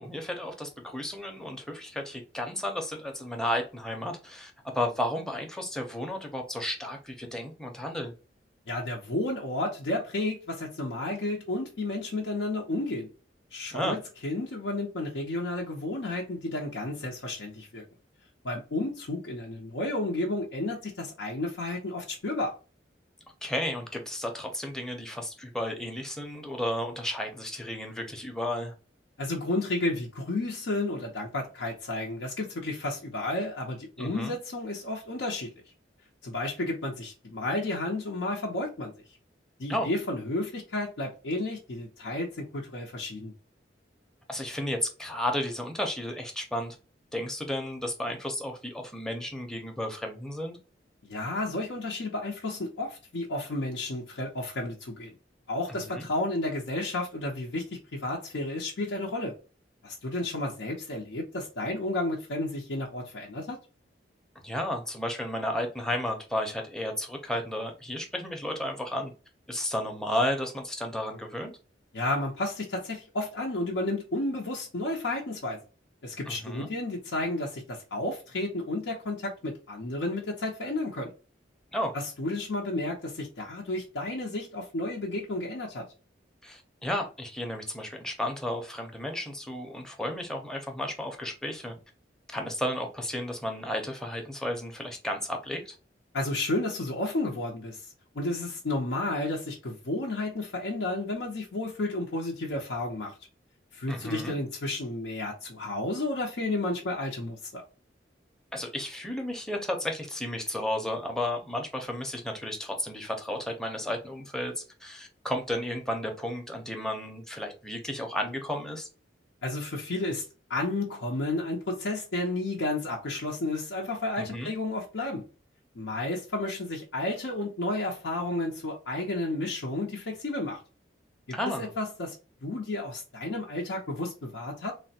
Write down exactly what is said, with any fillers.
Mir fällt auf, dass Begrüßungen und Höflichkeit hier ganz anders sind als in meiner alten Heimat. Aber warum beeinflusst der Wohnort überhaupt so stark, wie wir denken und handeln? Ja, der Wohnort, der prägt, was als normal gilt und wie Menschen miteinander umgehen. Schon Ah, als Kind übernimmt man regionale Gewohnheiten, die dann ganz selbstverständlich wirken. Beim Umzug in eine neue Umgebung ändert sich das eigene Verhalten oft spürbar. okay. Und gibt es da trotzdem Dinge, die fast überall ähnlich sind oder unterscheiden sich die Regeln wirklich überall? Also Grundregeln wie Grüßen oder Dankbarkeit zeigen, das gibt es wirklich fast überall, aber die Mhm. Umsetzung ist oft unterschiedlich. Zum Beispiel gibt man sich mal die Hand und mal verbeugt man sich. Die Oh, Idee von Höflichkeit bleibt ähnlich, die Details sind kulturell verschieden. also ich finde jetzt gerade diese Unterschiede echt spannend. Denkst du denn, das beeinflusst auch, wie offen Menschen gegenüber Fremden sind? Ja, solche Unterschiede beeinflussen oft, wie offen Menschen fre- auf Fremde zugehen. Auch das Mhm. Vertrauen in der Gesellschaft oder wie wichtig Privatsphäre ist, spielt eine Rolle. Hast du denn schon mal selbst erlebt, dass dein Umgang mit Fremden sich je nach Ort verändert hat? Ja, zum Beispiel in meiner alten Heimat war ich halt eher zurückhaltender. Hier sprechen mich Leute einfach an. Ist es da normal, dass man sich dann daran gewöhnt? Ja, man passt sich tatsächlich oft an und übernimmt unbewusst neue Verhaltensweisen. Es gibt Mhm. Studien, die zeigen, dass sich das Auftreten und der Kontakt mit anderen mit der Zeit verändern können. Oh, Hast du denn schon mal bemerkt, dass sich dadurch deine Sicht auf neue Begegnungen geändert hat? ja, ich gehe nämlich zum Beispiel entspannter auf fremde Menschen zu und freue mich auch einfach manchmal auf Gespräche. Kann es dann auch passieren, dass man alte Verhaltensweisen vielleicht ganz ablegt? Also schön, dass du so offen geworden bist. Und es ist normal, dass sich Gewohnheiten verändern, wenn man sich wohlfühlt und positive Erfahrungen macht. Fühlst du dich denn Mhm. inzwischen mehr zu Hause oder fehlen dir manchmal alte Muster? Also ich fühle mich hier tatsächlich ziemlich zu Hause, aber manchmal vermisse ich natürlich trotzdem die Vertrautheit meines alten Umfelds. Kommt denn irgendwann der Punkt, an dem man vielleicht wirklich auch angekommen ist? Also für viele ist Ankommen ein Prozess, der nie ganz abgeschlossen ist, einfach weil alte Mhm. Prägungen oft bleiben. Meist vermischen sich alte und neue Erfahrungen zur eigenen Mischung, die flexibel macht. Gibt es Ah. etwas, das du dir aus deinem Alltag bewusst bewahrt hast?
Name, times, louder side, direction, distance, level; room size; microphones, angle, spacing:
voice 1, 0.0-8.1 13.7-14.0 23.4-28.7 34.0-34.3 39.7-39.9 44.3-46.8 47.1-50.6 55.7-56.1 64.4-69.1 69.5-71.5 76.3-76.7 81.7-81.9 86.4-91.7 92.3-95.8 103.9-104.3 108.5-118.9 124.2-124.5 131.3-131.7, left 1 dB, 5° left, 0.5 m, -33 dB
voice 2, 8.7-13.1 13.5-17.8 18.4-22.5 29.2-35.5 36.2-38.9 39.6-43.3 51.0-55.1 55.5-59.3 59.8-63.6 71.9-75.6 76.0-81.1 81.9-85.8 96.1-97.8 98.1-103.2 103.7-107.6 119.4-120.2 120.5-125.2 125.7-130.6 131.3-132.1 132.4-134.7, left 2 dB, 85° left, 0.6 m, -32 dB
3.3 x 2.1 x 2.7 m
head